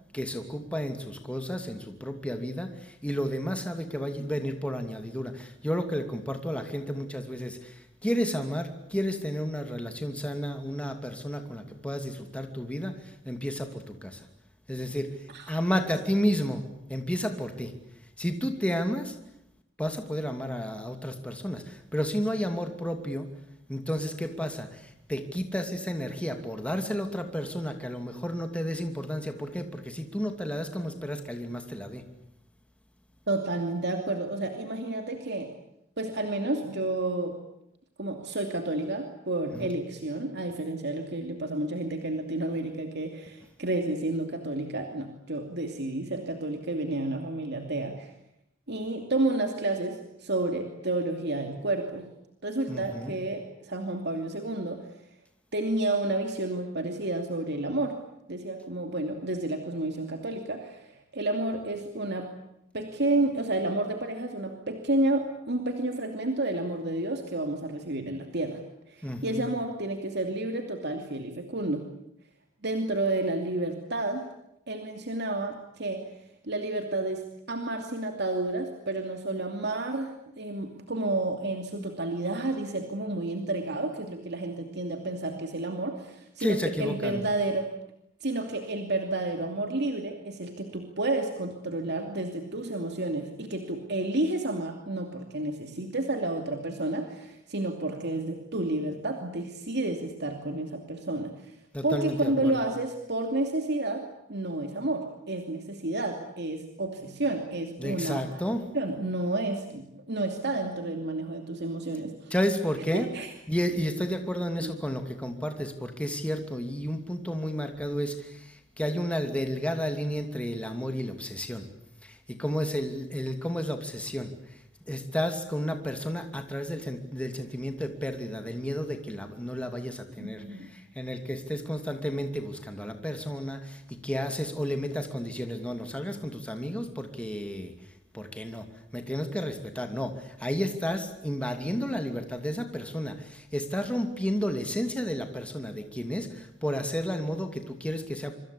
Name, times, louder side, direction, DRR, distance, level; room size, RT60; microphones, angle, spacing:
voice 1, 0.1-14.2 14.7-15.2 15.5-17.7 18.2-19.2 19.8-23.3 23.7-32.0 39.5-39.7 52.7-53.1 69.0-69.4 86.4-87.2 101.7-102.6 107.8-108.6 112.3-113.1 113.5-121.6 122.0-124.3 124.9-137.7 138.1-138.6 138.9-148.3, equal, 5° left, 5 dB, 2.7 m, -32 dB
voice 2, 33.3-35.5 36.0-37.4 38.0-48.1 48.7-52.1 52.4-54.9 55.5-58.0 58.3-62.3 62.7-68.6 68.9-71.8 72.6-74.3 74.7-76.1 76.4-77.2 77.5-80.1 80.4-87.7 88.2-101.6 101.8-108.4 108.7-112.3 112.9-113.3 114.6-114.7 130.2-130.7, right 2 dB, 60° right, 4 dB, 2.7 m, -30 dB
26.0 x 25.5 x 8.5 m, 0.79 s
head